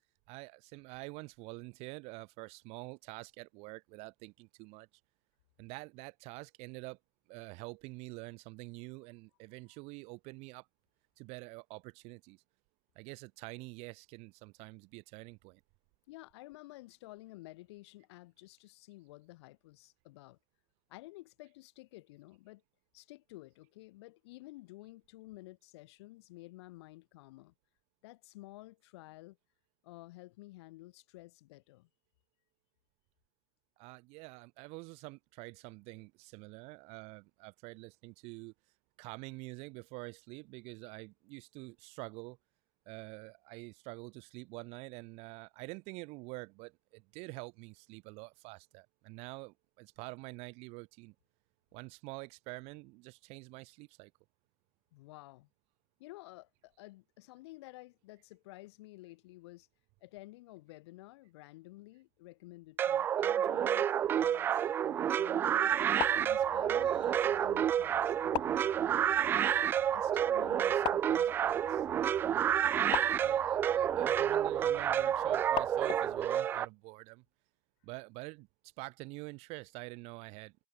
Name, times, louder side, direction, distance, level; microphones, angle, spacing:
voice 1, 0.3-4.9 5.6-7.0 7.3-10.7 11.2-12.4 12.9-15.6 33.8-38.5 39.0-42.4 42.9-51.1 51.7-54.1 73.1-77.2 77.8-80.6, right 27 dB, 35° right, 6.4 m, -47 dB
voice 2, 16.1-20.4 20.9-22.6 22.9-27.5 28.0-29.4 29.8-31.9 54.9-55.5 56.0-59.7 60.0-65.8 66.1-71.9, left 19 dB, 50° left, 4.6 m, -52 dB
sound 1, 62.8-76.7, right 9 dB, 10° right, 0.3 m, -29 dB
sound 2, 65.7-76.3, left 14 dB, 25° left, 4.1 m, -43 dB
hypercardioid pair, 155°, 18 cm